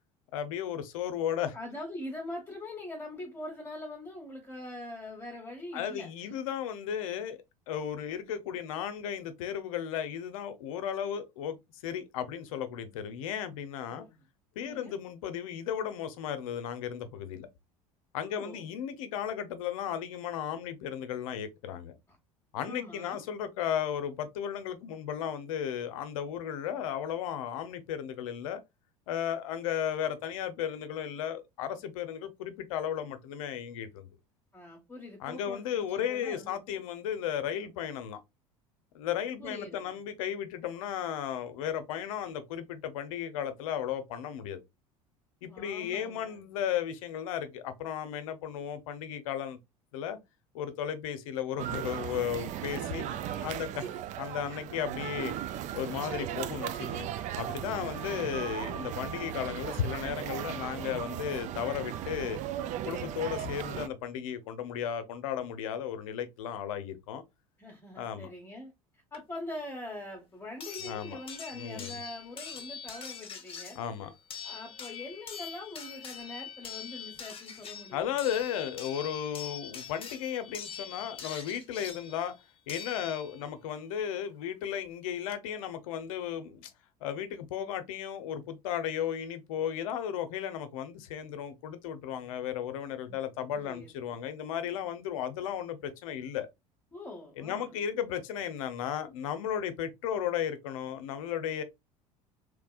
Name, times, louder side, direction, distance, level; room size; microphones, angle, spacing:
voice 1, 0.3-1.5 5.7-7.4 7.7-14.1 14.6-17.5 18.1-21.9 22.5-28.6 29.1-34.1 35.2-38.2 38.9-44.6 45.4-49.6 49.9-50.2 50.5-53.1 53.4-55.3 55.7-57.1 57.4-62.4 62.8-67.2 68.0-68.3 70.8-71.2 71.5-71.9 73.8-74.1 77.9-82.3 82.7-86.7 87.0-96.5 97.4-101.6, left 9 dB, 65° left, 0.7 m, -35 dB
voice 2, 1.4-6.3 13.9-14.2 14.6-14.9 18.2-18.7 22.7-23.2 34.5-36.8 39.4-40.0 45.5-46.5 53.0-53.3 57.7-58.3 67.6-74.1 74.4-78.2 93.1-93.2 93.5-94.1 96.9-97.8, left 1 dB, 15° left, 1.2 m, -43 dB
sound 1, 51.6-63.9, right 11 dB, 40° right, 0.4 m, -37 dB
sound 2, 69.1-69.2 70.6-83.6 84.9-85.0 85.3-85.4, left 7 dB, 30° left, 0.9 m, -43 dB
3.3 x 3.2 x 2.3 m
figure-of-eight pair, 70°, 18 cm